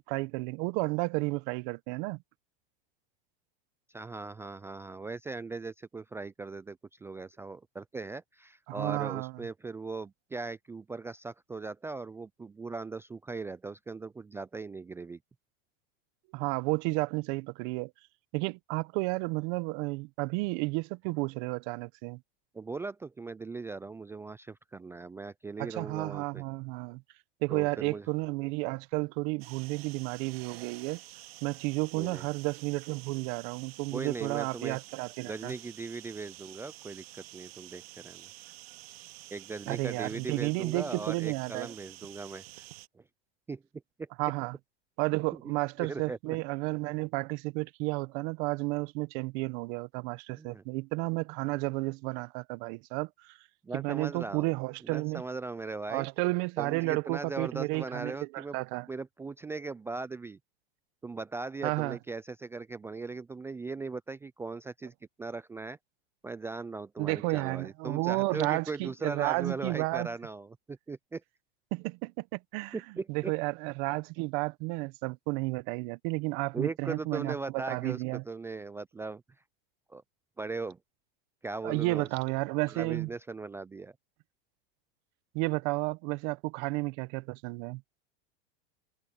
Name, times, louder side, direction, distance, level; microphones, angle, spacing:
voice 1, 0.0-2.2 8.7-9.3 16.3-17.9 18.3-22.2 25.6-27.0 27.4-31.0 31.4-35.5 39.7-41.7 44.2-44.5 45.0-53.4 53.7-55.2 55.9-58.9 61.6-62.0 67.0-70.1 71.7-72.8 73.1-78.2 81.6-83.1 85.3-87.8, right 25 dB, 55° right, 1.0 m, -32 dB
voice 2, 3.9-15.2 22.5-26.4 27.5-28.1 31.9-32.2 33.9-34.8 35.2-38.3 39.3-42.4 42.9-43.0 43.5-43.6 44.0-44.1 45.3-45.4 45.8-46.4 50.4-50.6 53.6-54.5 54.8-56.1 56.6-58.6 58.9-60.4 61.0-64.9 65.2-65.8 66.2-71.2 72.7-73.3 76.5-79.2 79.9-80.0 80.4-80.8 81.4-82.1 82.7-83.9, right 3 dB, 10° right, 0.3 m, -39 dB
sound 1, 29.4-42.9, right 17 dB, 80° right, 2.7 m, -50 dB
supercardioid pair, 135°, 30 cm